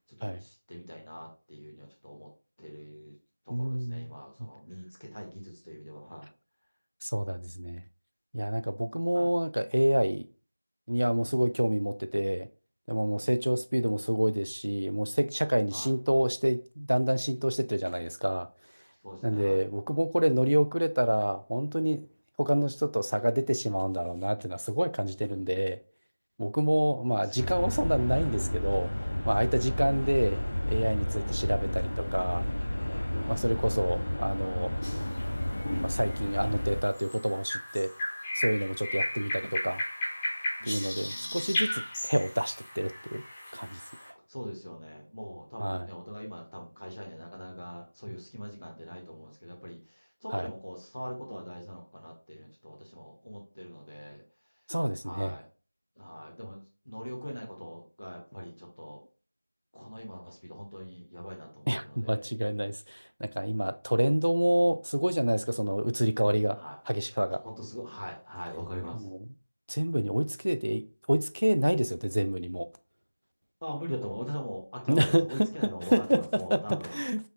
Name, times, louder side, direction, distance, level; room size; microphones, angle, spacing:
voice 1, 0.1-2.3 2.6-3.2 3.5-6.3 9.1-9.3 13.2-13.4 15.7-15.9 19.0-19.6 25.1-25.6 27.2-27.5 40.6-41.5 44.3-54.2 55.0-55.4 56.0-56.6 56.8-59.0 59.7-62.3 66.5-66.8 67.3-69.1 73.6-77.0, equal, 70° left, 1.3 m, -42 dB
voice 2, 3.5-4.1 4.4-4.5 7.0-7.8 8.3-10.3 10.9-12.5 12.9-18.5 19.2-22.1 22.4-25.8 26.4-28.9 29.2-32.5 33.3-34.7 35.8-37.9 38.3-39.8 40.7-43.2 43.5-43.8 45.6-45.9 50.3-50.5 54.7-55.3 61.7-66.6 66.9-67.4 68.9-69.2 69.7-72.7 74.9-77.2, equal, 85° right, 0.3 m, -28 dB
Tren Int. Train Room Tone Inc. Proxima Parada, 27.4-36.8, left 1 dB, 45° left, 0.6 m, -32 dB
sound 1, 34.8-44.1, left 1 dB, 10° left, 0.8 m, -36 dB
5.5 x 2.2 x 3.5 m
figure-of-eight pair, 175°, 0 cm